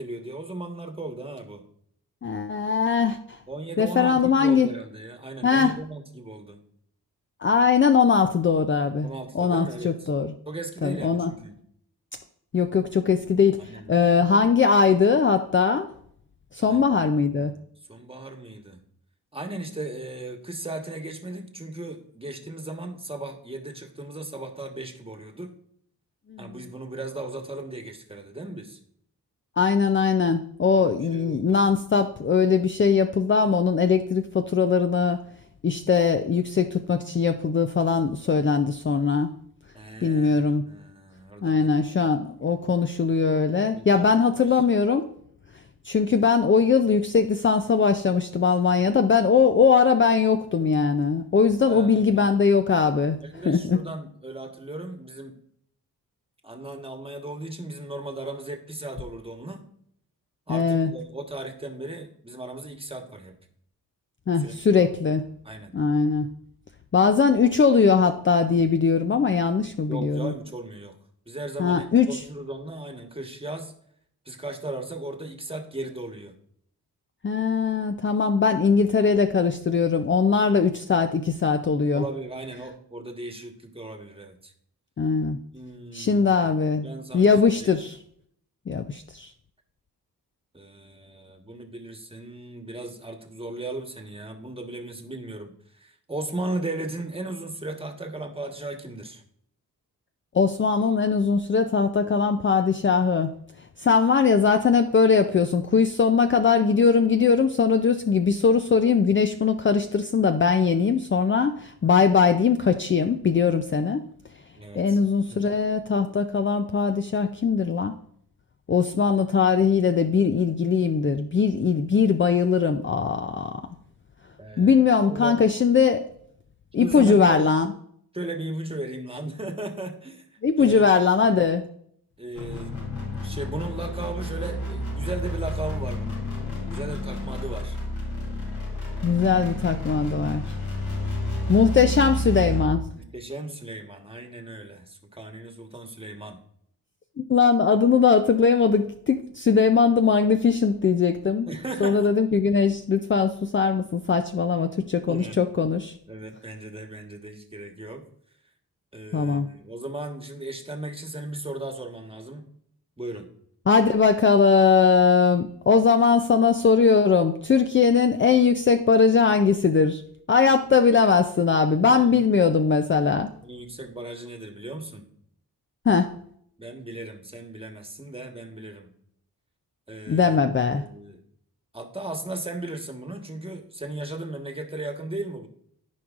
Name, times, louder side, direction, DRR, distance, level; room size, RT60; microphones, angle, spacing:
voice 1, 0.0-1.7 3.5-6.6 9.0-10.1 10.4-11.5 13.6-13.9 16.6-18.8 19.3-25.5 26.4-28.8 30.8-31.6 39.7-41.8 43.7-44.1 44.4-44.5 51.7-52.3 53.2-55.4 56.4-59.7 60.5-63.4 64.4-64.9 65.4-65.7 69.9-71.0 71.3-73.7 74.2-76.4 81.9-84.5 85.5-87.9 90.5-99.2 114.6-115.0 115.3-115.5 124.4-125.4 126.8-127.5 128.1-130.2 130.6-130.9 131.2-131.4 132.2-132.8 133.2-136.3 136.7-137.8 142.9-146.4 151.5-152.1 155.0-155.4 156.1-158.1 158.9-162.5 163.0-163.3 171.9-172.2 173.4-175.1 176.6-178.9 179.9-180.4 180.7-181.2 181.7-185.5, right 2 dB, 15° right, 5 dB, 1.3 m, -36 dB
voice 2, 2.2-3.2 3.8-4.7 5.4-5.7 7.4-9.1 9.3-10.3 10.8-11.3 12.5-13.6 13.9-15.9 16.5-17.5 26.3-26.4 29.6-35.2 35.6-39.3 40.0-40.6 41.4-45.1 45.9-53.2 53.5-53.8 60.5-60.9 64.3-65.2 65.7-66.3 66.9-70.3 71.6-72.1 77.2-82.0 85.0-85.4 85.9-86.9 87.1-88.0 88.7-89.3 100.3-103.3 103.8-114.0 114.8-117.9 118.7-123.5 124.6-126.0 126.7-127.7 130.4-131.6 139.0-140.4 141.5-142.8 147.2-151.5 151.8-155.9 159.1-159.5 163.7-170.0 170.3-173.3 175.9-176.1 180.1-180.8, left 5 dB, 30° left, 7 dB, 0.4 m, -20 dB
sound 1, 132.4-142.8, left 1 dB, 85° left, 2.6 m, -30 dB
14.0 x 4.7 x 2.5 m, 0.65 s
cardioid pair, 60°, 38 cm